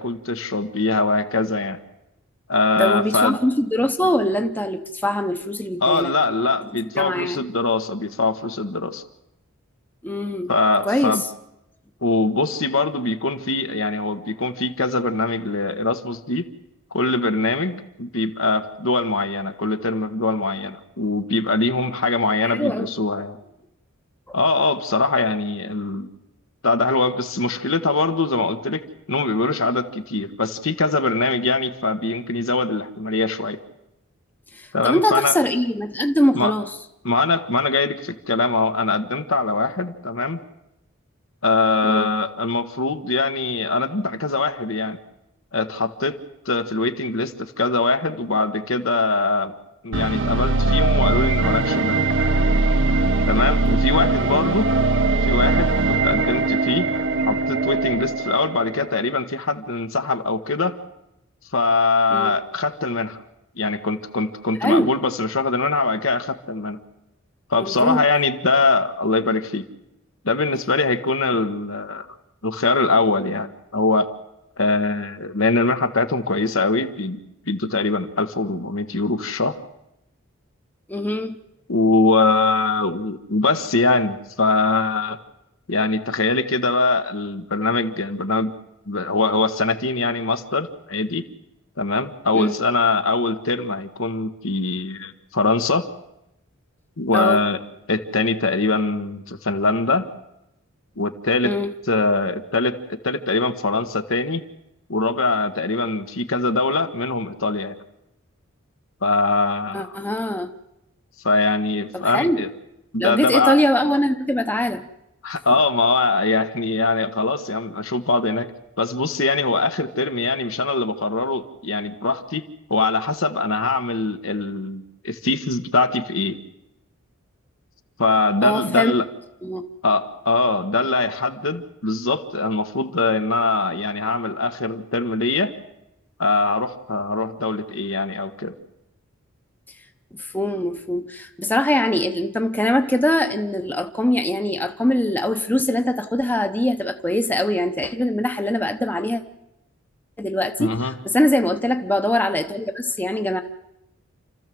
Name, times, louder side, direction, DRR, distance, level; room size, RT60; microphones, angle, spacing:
voice 1, 0.0-1.8 2.5-3.4 5.8-9.0 10.5-11.2 12.0-16.4 16.9-23.4 24.3-26.1 26.6-28.8 29.1-33.6 34.7-35.3 36.3-36.5 37.0-40.4 41.4-45.0 45.5-46.2 46.4-49.5 49.8-52.0 53.3-54.7 55.2-56.9 57.2-60.8 61.5-63.2 63.6-66.8 67.5-69.6 70.2-72.1 72.4-74.1 74.6-77.2 77.5-79.6 81.7-85.2 85.7-88.5 88.9-91.2 91.8-95.9 97.0-97.6 97.9-100.1 101.0-101.5 101.9-104.4 104.9-107.7 109.0-109.9 111.2-112.5 112.9-113.6 115.2-118.5 118.8-122.4 122.7-126.3 128.0-129.0 129.8-135.5 136.2-138.5 150.6-150.9, left 3 dB, 70° left, 8 dB, 1.3 m, -22 dB
voice 2, 2.8-6.1 6.9-7.4 10.0-10.5 10.8-11.2 22.4-22.9 34.5-36.7 41.8-42.1 54.2-54.6 62.1-62.4 64.6-65.0 67.6-68.0 80.9-81.4 92.3-92.5 97.1-97.4 101.4-101.7 109.7-110.5 111.9-112.4 113.0-114.9 128.4-128.9 129.4-129.6 140.3-149.2 150.2-153.4, left 1 dB, 10° left, 6 dB, 0.9 m, -22 dB
sound 1, 49.9-59.0, right 3 dB, 65° right, 1.1 m, -20 dB
29.5 x 14.0 x 7.7 m, 0.87 s
head